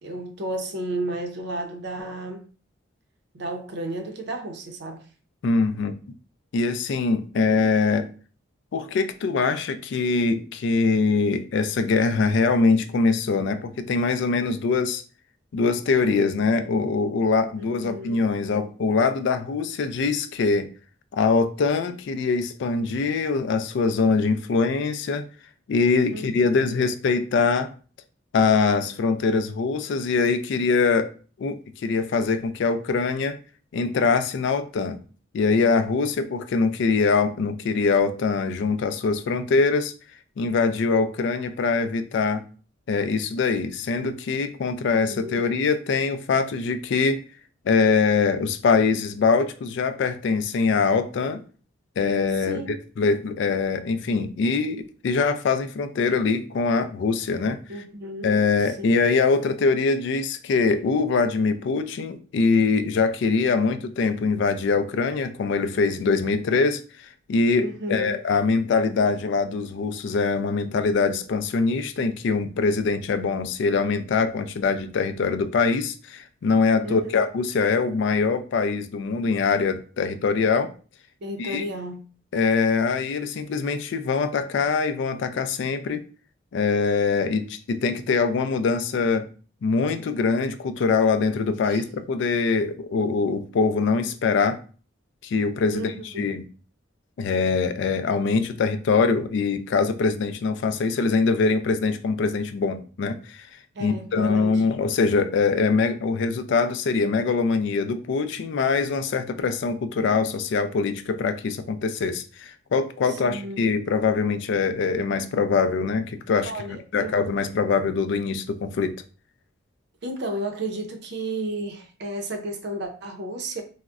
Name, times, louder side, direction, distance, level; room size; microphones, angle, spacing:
voice 1, 0.0-2.5 3.3-5.0 17.6-18.3 26.1-26.9 44.9-45.5 52.4-52.8 57.7-58.3 58.6-59.0 67.6-68.1 76.8-77.3 81.2-82.0 91.6-91.8 95.7-96.2 103.7-104.6 113.0-113.7 116.5-117.2 120.0-123.6, right 1 dB, 60° right, 0.5 m, -33 dB
voice 2, 5.4-6.2 6.5-8.1 8.7-15.0 15.5-20.7 21.1-25.3 25.7-27.7 28.3-31.1 31.4-33.4 33.7-35.0 35.3-39.9 40.4-42.4 42.9-47.2 47.7-51.4 52.0-52.6 53.0-57.6 58.2-66.8 67.3-80.7 81.4-81.7 82.3-86.0 86.5-89.3 89.6-94.6 95.2-96.4 97.2-103.5 103.8-116.5 116.9-118.9, left 4 dB, 65° left, 0.3 m, -23 dB
3.5 x 2.0 x 2.3 m
head